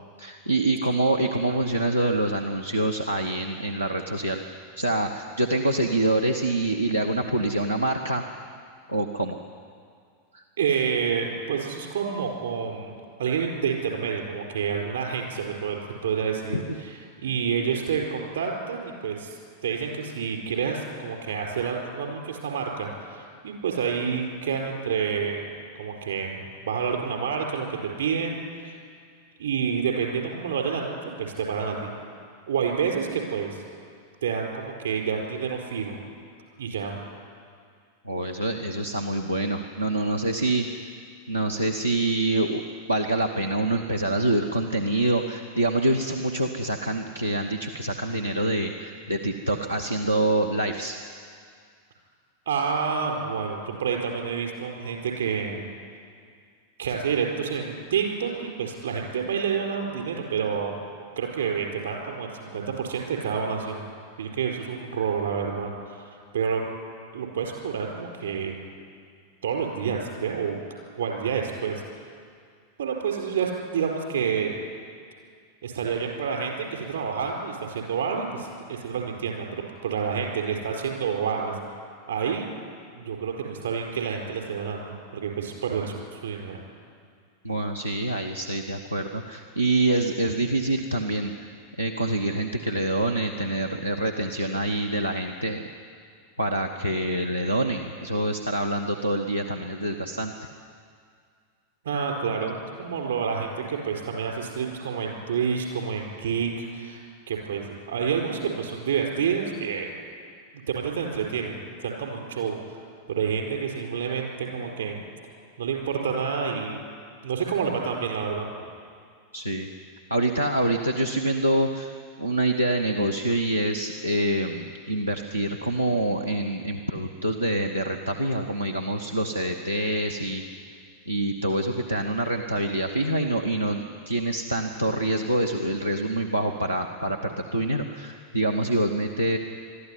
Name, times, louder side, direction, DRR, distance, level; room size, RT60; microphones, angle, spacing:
voice 1, 0.2-4.4 4.8-8.2 8.9-9.4 10.3-10.4 16.5-16.8 38.1-40.9 41.3-42.6 42.9-51.0 87.4-91.5 91.8-95.7 96.4-100.3 119.3-119.7 120.1-130.4 131.1-139.4, right 1 dB, 85° right, 3 dB, 0.9 m, -26 dB
voice 2, 10.6-16.9 17.2-28.8 29.4-31.9 32.5-33.6 34.2-36.0 36.6-36.9 52.5-55.6 56.8-60.8 61.2-63.9 64.2-66.1 66.3-66.6 67.1-68.5 69.4-70.6 71.0-71.8 72.8-74.6 75.6-81.5 82.1-82.5 82.9-86.6 101.8-107.0 107.3-110.0 110.5-112.8 113.1-115.0 115.6-116.8 117.2-118.5, right 6 dB, 65° right, 1 dB, 4.5 m, -28 dB
21.5 x 13.5 x 9.8 m, 2.1 s
figure-of-eight pair, 90°, 0 cm